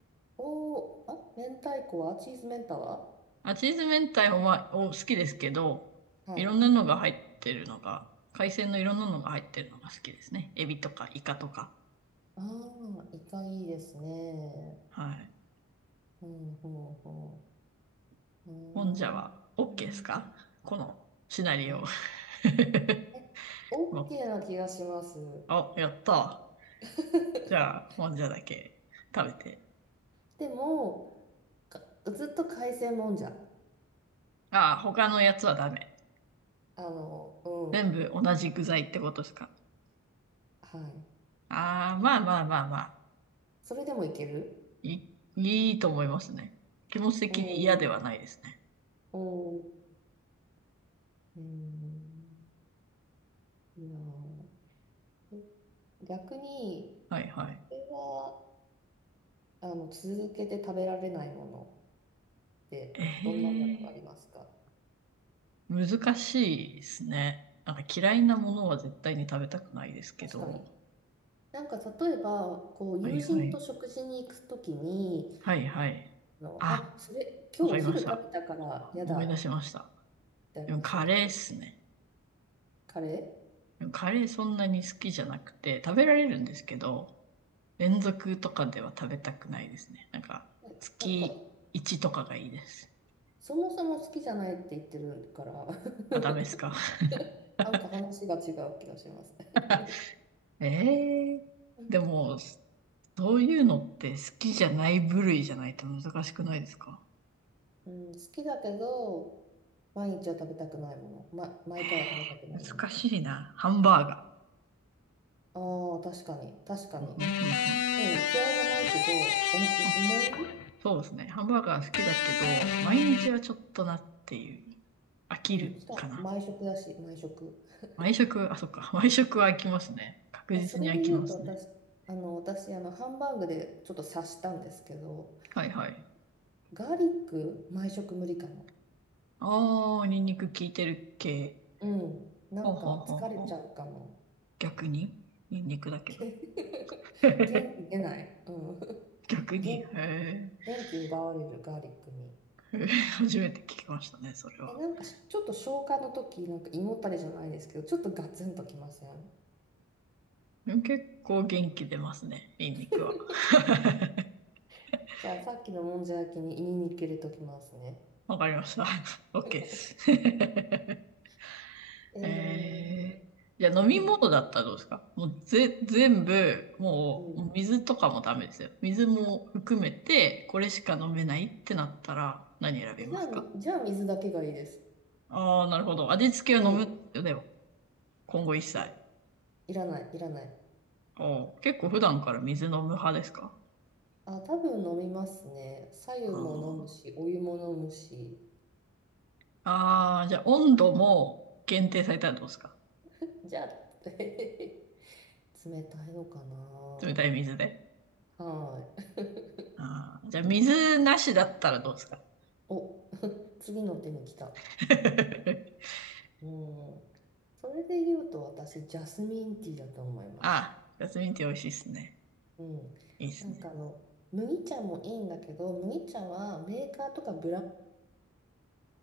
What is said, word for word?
おー、あ、明太子はチーズメンタは？あ、チーズ明太も、まあ、お好きですけど、いろんはい。なのが入ってるのが、海鮮のいろんなのが入ってるのが好きですね。エビとかイカとか。ああ、イカいいですね。はい。ほうほうほう。もんじゃうーん。は OK ですか？このシナリオ。え、も OK な気がします。あ、やった。じゃあ、もんじゃだけ食べて。でも、かずっと海鮮もんじゃ。ああ、他のやつはダメ。あの、全部同じ具材ってことですか？うん。はい。ああ、まあまあまあまあ。それでもいける？いい、いいと思いますね。気持ち的に嫌でおはないですね。おお。うん。いやー、え逆に、はいはい。これは、あの、続けて食べられないものってどんなものがありええ、ますか？難しいですね。なんか嫌いなものは絶対に食べたくないですけ確かに。ど。なんか例えば、こう、友人とはいはい。食事に行くときに、はいはい。あの、あ、あ、それ、今わか日お昼食りました。べたから嫌思い出しだました。ってありでもカレーっます？すね。カレでもカレーそんなに好きじゃなくて、食べられるんですけど、連続とかでは食べたくないですね。なんか、ーえなんか、月いちとかがいいです。そもそも好きじゃないって言ってるから、あ、ダメですか？なんか話が違う気がします。ええ、でも、そういうのって好きじゃない部類じゃないと難しくないですか？うん、好きだけど、毎日は食べたくないもの。ま、毎回は食べたくないも難の。しいな。ハンバーガああ、確かに、確かー。うんうんに。うんうん。うん、嫌いじゃないけど、おも、重い。そうですね。ハンバーガー好きだけど、毎日はちょっとなっていう。飽きうん、しかもるかな。毎食だし、毎食。毎食、あ、そっか。毎食は飽きますね。確あ、そ実に飽れで言うときますね。私、あの、私、あの、ハンバーグでちょっと察したんですけど、はいはい。ガーリック、毎食無理かも。あー、ニンニク効いてる系。うん。なほうほうほんか疲れちゃうほう。うかも。逆にニンニクだけど。元気出ない。うん。逆に。へ元、え。元気奪われる、ガーリックに。へー、初めて聞きましたね、それえ、は。なんかしちょっと消化の時、なんか胃もたれじゃないですけど、ちょっとガツンときません？でも結構元気出ますね、ニンニクは。じゃあさっきのもんじゃ焼きに胃に肉入れときますね。わかりました。OK です。えー、えー、じゃあ飲み物だったらどうですか？もうぜ、全部、もう、うん。水とかもダメですよ。水も含めて、これしか飲めないってなったら、何選びじゃあ、ますか？みじゃあ水だけがいいです。ああー、なるほど。味付けは飲むうん。よ、でも。今後一切。いらない、いらない。おー、結構普段から水飲む派ですか？あ、多分飲みますね。白湯も飲むあし、お湯も飲むし。あー、じゃあ温度も限定されたらどうですか？じゃあ、冷たいのかな。冷たい水で。はい。あー、じゃあ水なしだったらどうですか？お、次の手に来た。うん。それで言うと私、ジャスミンティーだと思います。あ、ジャスミンティー美味しいっすね。うん。なんかいいっすね。あの、麦茶もいいんだけど、麦茶はメーカーとかブラ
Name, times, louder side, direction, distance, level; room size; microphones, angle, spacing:
voice 1, 0.4-3.0 6.3-6.5 12.4-14.8 16.2-17.4 18.5-19.2 19.7-20.3 21.7-21.8 23.7-25.5 26.8-27.5 30.4-31.0 31.7-33.3 36.8-37.8 40.6-41.0 43.7-44.5 47.3-47.9 49.1-49.7 51.3-52.4 53.8-54.5 55.3-55.4 56.0-56.9 57.7-58.3 59.6-61.7 62.7-62.9 63.2-64.5 70.2-70.6 71.5-75.4 76.4-77.3 77.5-79.3 80.5-81.1 82.9-83.3 90.6-91.3 93.4-96.5 97.1-97.3 97.6-99.3 101.8-101.9 107.9-109.3 109.9-112.8 115.5-117.2 118.0-120.5 125.5-127.9 130.5-131.6 132.1-135.3 136.7-138.6 141.8-142.2 142.5-144.1 146.2-147.2 147.5-149.0 149.6-149.8 150.7-152.3 154.7-159.3 162.9-163.4 164.7-164.9 165.2-168.0 169.4-169.6 172.1-173.2 177.2-177.4 183.0-184.7 186.6-186.8 188.7-188.9 189.7-190.5 194.3-198.4 203.2-203.7 204.0-204.7 205.0-205.3 205.6-207.2 208.4-209.7 212.7-214.5 216.4-217.0 217.6-220.5 222.6-222.9 223.4-223.9 224.3-227.6, right 1 dB, 20° right, 0.9 m, -37 dB
voice 2, 3.4-5.8 6.4-7.1 7.4-8.0 8.3-11.7 14.9-15.3 18.7-19.3 19.6-20.3 20.6-20.9 21.3-23.0 23.4-24.0 25.5-26.4 27.5-28.7 28.9-29.6 34.5-35.8 37.7-39.5 41.5-42.9 44.8-45.0 45.4-46.5 46.9-48.5 57.1-57.6 62.9-63.9 65.7-67.4 67.7-70.6 73.0-73.5 75.5-76.0 76.6-76.8 77.7-78.0 79.0-79.8 80.7-81.7 83.8-87.1 87.8-90.4 91.0-91.3 91.7-92.8 96.2-97.1 97.6-97.8 99.7-100.1 100.6-101.4 101.9-102.5 103.2-107.0 111.8-114.2 117.0-117.8 119.8-120.0 120.8-124.7 125.3-125.7 126.0-126.2 128.0-131.3 135.6-136.0 139.4-141.5 142.6-143.5 144.6-145.1 145.5-146.2 147.2-147.7 149.3-150.5 150.8-150.9 152.7-154.8 160.7-164.3 164.9-165.3 168.3-171.0 171.4-173.1 173.6-183.4 185.3-186.9 187.1-187.4 188.3-188.9 191.2-193.5 196.3-196.7 199.7-201.3 201.7-202.6 207.0-207.8 209.8-212.0 214.6-216.2 220.4-220.7 221.0-222.1 223.2-223.6, right 7 dB, 75° right, 0.4 m, -29 dB
sound 1, 117.2-120.7 121.9-123.3, left 11 dB, 85° left, 0.3 m, -29 dB
21.5 x 8.3 x 2.8 m
head